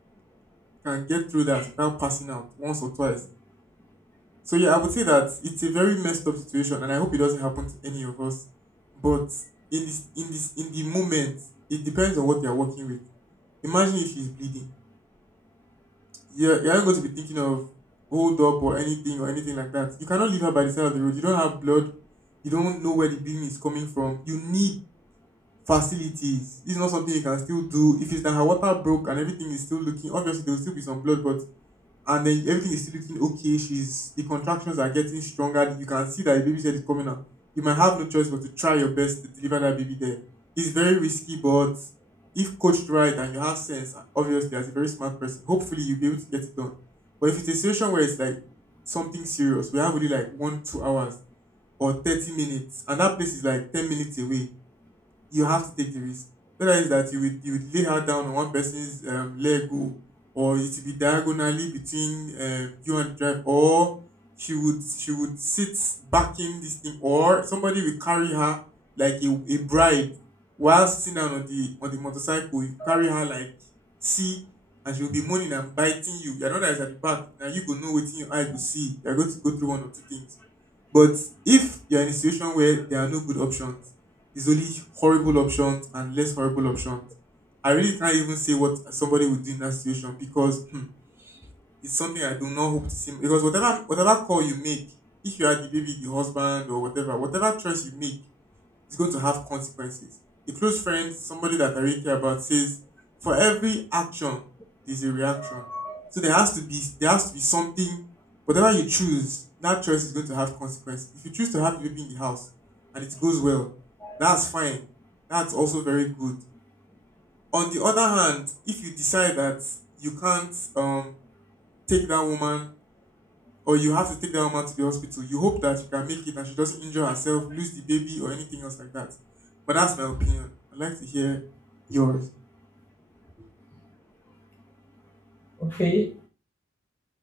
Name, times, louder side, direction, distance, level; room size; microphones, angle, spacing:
voice 1, 0.8-3.2 4.5-8.3 9.0-9.2 9.7-11.3 11.7-13.0 13.6-14.6 16.3-17.6 18.1-21.9 22.4-24.7 25.7-31.4 32.1-37.2 37.6-40.2 40.6-41.7 42.4-46.7 47.2-48.4 48.9-51.1 51.8-52.6 52.9-54.5 55.3-56.2 56.6-59.9 60.4-63.9 64.4-68.6 69.0-70.1 70.6-73.5 74.0-74.4 74.9-80.2 80.9-81.1 81.5-83.8 84.4-87.0 87.6-90.9 91.8-94.8 95.2-98.1 98.9-99.9 100.6-102.7 103.2-104.4 104.9-105.6 106.1-108.0 108.5-111.0 111.3-112.4 112.9-113.7 114.2-114.8 115.3-116.3 117.5-119.5 120.0-120.5 120.8-121.1 121.9-122.7 123.7-129.1 129.7-131.4 131.9-132.2, right 1 dB, 15° right, 2.0 m, -24 dB
voice 2, 105.4-106.1 114.0-114.3 135.6-136.3, equal, 10° left, 0.9 m, -29 dB
12.0 x 4.4 x 3.8 m
head